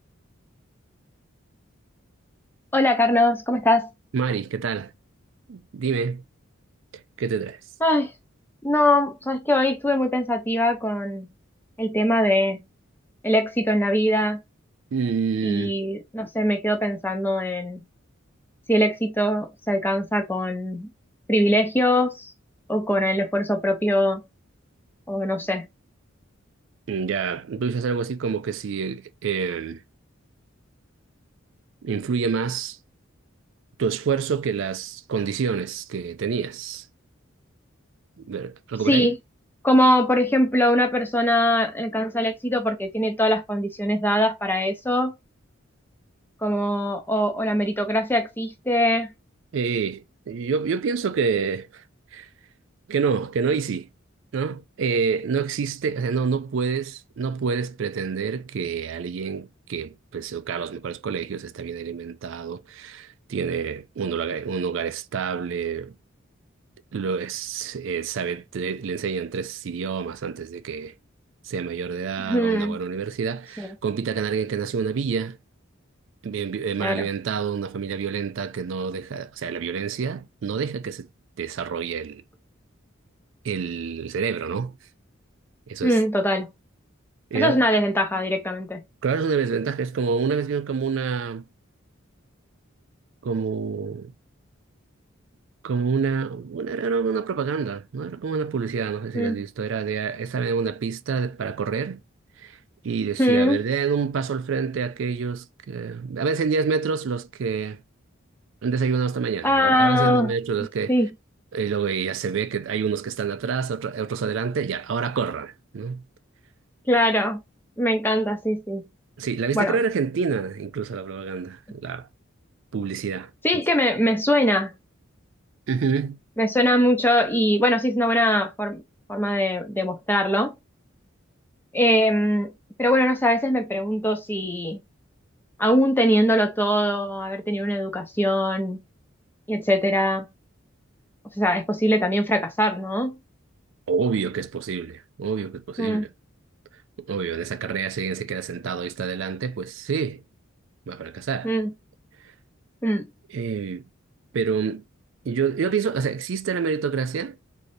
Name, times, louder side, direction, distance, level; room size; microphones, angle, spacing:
voice 1, 2.7-3.9 7.8-8.1 8.6-11.3 11.8-12.6 13.2-14.4 15.4-17.8 18.7-20.9 21.3-22.3 22.7-24.2 25.1-25.7 38.9-39.2 39.6-45.1 46.4-49.1 72.2-72.8 73.6-73.7 76.8-77.1 85.8-86.5 87.3-88.8 99.1-99.4 103.2-103.6 109.4-110.3 110.9-111.1 116.9-117.4 117.8-118.8 119.5-119.8 123.4-124.7 126.4-128.8 129.1-130.5 131.7-132.5 132.8-134.8 135.6-138.8 139.5-140.3 141.4-143.2 145.8-146.0 151.4-151.7 152.8-153.1, equal, 10° left, 0.6 m, -22 dB
voice 2, 4.1-4.9 5.5-6.2 6.9-7.6 14.9-15.7 26.9-29.8 31.8-32.8 33.8-36.9 38.2-39.1 49.5-51.8 52.1-52.3 52.9-53.9 54.3-66.0 66.9-70.9 71.4-75.4 76.2-81.1 81.4-82.2 83.4-84.7 85.7-86.0 87.3-87.6 89.0-91.4 93.2-94.1 95.6-102.0 102.4-102.6 102.8-107.8 108.6-110.9 111.5-116.0 119.2-122.1 122.7-123.3 125.7-126.2 143.9-146.1 147.0-150.2 150.9-151.5 152.2-152.3 153.3-153.8 154.3-154.8 155.3-157.4, right 5 dB, 65° right, 0.4 m, -27 dB
3.9 x 2.7 x 3.2 m
head